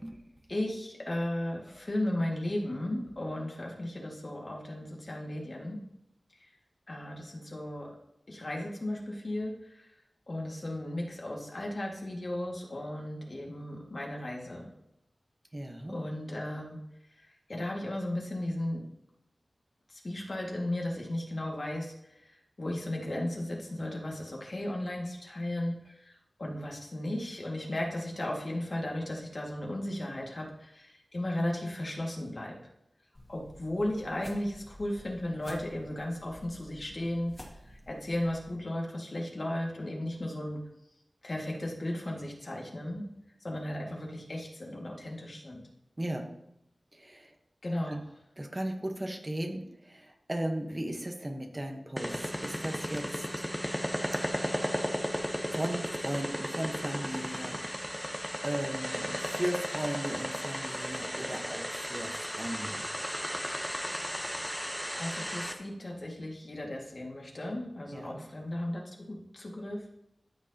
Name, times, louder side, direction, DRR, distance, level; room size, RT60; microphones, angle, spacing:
voice 1, 0.5-5.8 6.9-7.9 8.3-9.9 10.3-14.7 15.9-16.8 17.2-18.8 19.9-32.6 33.3-37.3 37.6-40.6 41.2-43.0 43.4-45.6 47.6-48.0 65.0-69.9, left 1 dB, 55° left, -1 dB, 2.0 m, -35 dB
voice 2, 15.5-16.0 46.0-46.3 46.9-47.3 47.9-48.0 48.4-53.4 54.1-54.2 55.5-62.9 67.9-68.3, right 1 dB, 25° right, 3 dB, 1.1 m, -37 dB
sound 1, 33.1-38.6, left 1 dB, 25° left, 2.3 m, -51 dB
sound 2, 52.0-65.5, equal, ahead, 1.0 m, -35 dB
14.0 x 6.3 x 2.9 m, 0.83 s
wide cardioid pair, 65°, 0 cm